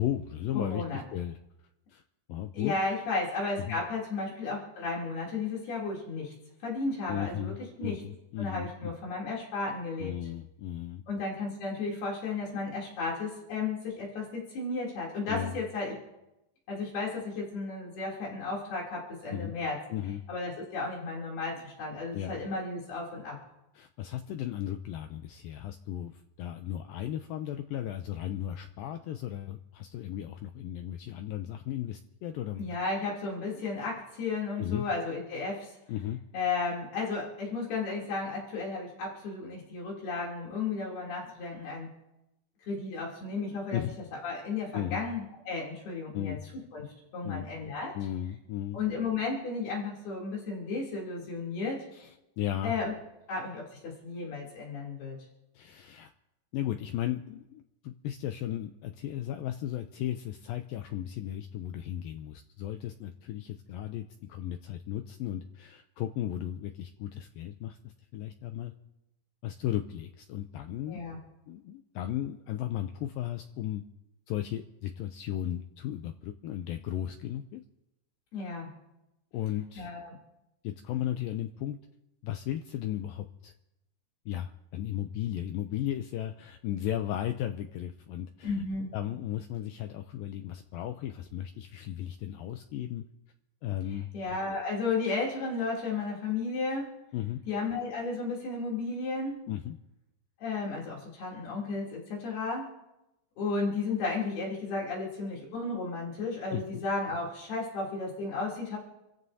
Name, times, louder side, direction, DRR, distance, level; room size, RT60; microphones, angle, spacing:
voice 1, 0.0-1.4 1.9-2.0 2.3-2.7 3.6-3.8 7.1-8.9 10.0-11.0 15.3-15.5 19.3-19.6 19.9-20.2 22.1-22.3 23.8-32.6 34.6-34.9 35.9-36.2 43.7-44.0 44.7-45.0 46.1-46.4 47.2-47.5 48.0-48.8 51.9-52.8 55.6-56.1 56.5-68.7 69.4-71.0 71.5-73.8 74.3-77.6 79.3-79.9 80.6-81.8 82.2-83.5 84.3-88.6 88.9-93.0 93.6-94.1 97.1-97.4 99.5-99.8 106.5-106.8, left 12 dB, 85° left, 7 dB, 2.0 m, -35 dB
voice 2, 0.5-1.0 2.5-6.3 6.6-7.5 7.8-8.0 8.4-10.1 11.1-15.9 16.7-19.8 20.3-23.4 32.6-35.8 36.3-41.9 42.7-43.8 44.2-46.3 46.7-46.9 47.1-47.9 48.7-51.9 52.6-52.9 53.3-55.2 70.9-71.2 78.3-78.7 79.8-80.1 88.4-88.9 94.1-96.9 97.5-99.4 100.4-102.7 103.4-108.8, left 3 dB, 70° left, -4 dB, 5.0 m, -33 dB
29.0 x 15.0 x 2.7 m, 0.93 s
omnidirectional pair, 4.8 m